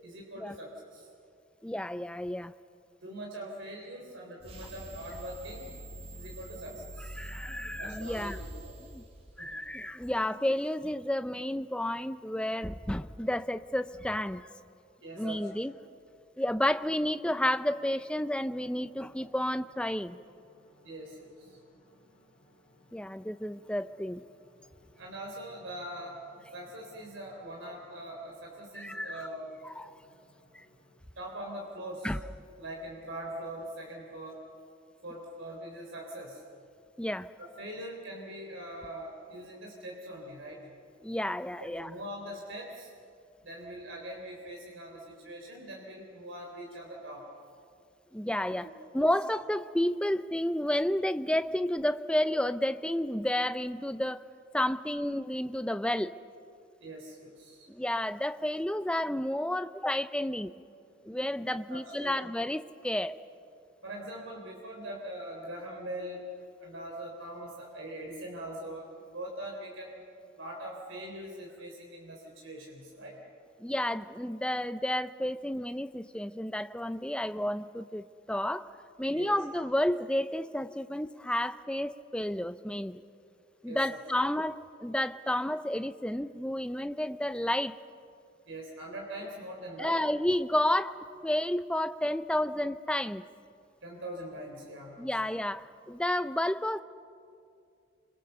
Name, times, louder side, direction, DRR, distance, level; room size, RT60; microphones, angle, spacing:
voice 1, 0.0-1.1 3.0-5.7 6.1-7.3 7.8-8.7 9.4-9.6 15.0-15.5 20.8-21.5 25.0-26.2 26.5-29.5 31.2-32.1 32.6-34.4 35.0-36.4 37.4-40.6 41.7-42.9 43.4-47.2 56.8-57.7 61.7-62.1 63.8-66.2 66.6-70.0 70.4-73.2 79.1-79.3 83.7-84.0 88.5-90.0 93.8-95.1, right 1 dB, 90° right, 0 dB, 3.8 m, -42 dB
voice 2, 1.6-2.5 7.2-8.4 8.9-9.0 9.4-14.4 15.2-15.7 16.4-20.2 22.9-24.2 28.7-29.3 29.6-30.0 30.5-30.6 32.0-32.2 37.0-37.3 41.0-41.9 48.1-48.7 48.9-54.2 54.5-56.1 57.7-60.5 61.0-63.1 73.6-78.6 79.0-83.0 83.6-87.7 89.8-91.0 91.2-93.2 95.0-96.8, left 1 dB, 5° left, 12 dB, 0.5 m, -31 dB
sound 1, 4.4-9.8, right 1 dB, 30° right, 2.5 m, -45 dB
sound 2, 17.1-31.0, left 1 dB, 35° left, 5.2 m, -63 dB
28.0 x 24.5 x 6.9 m, 2.4 s
head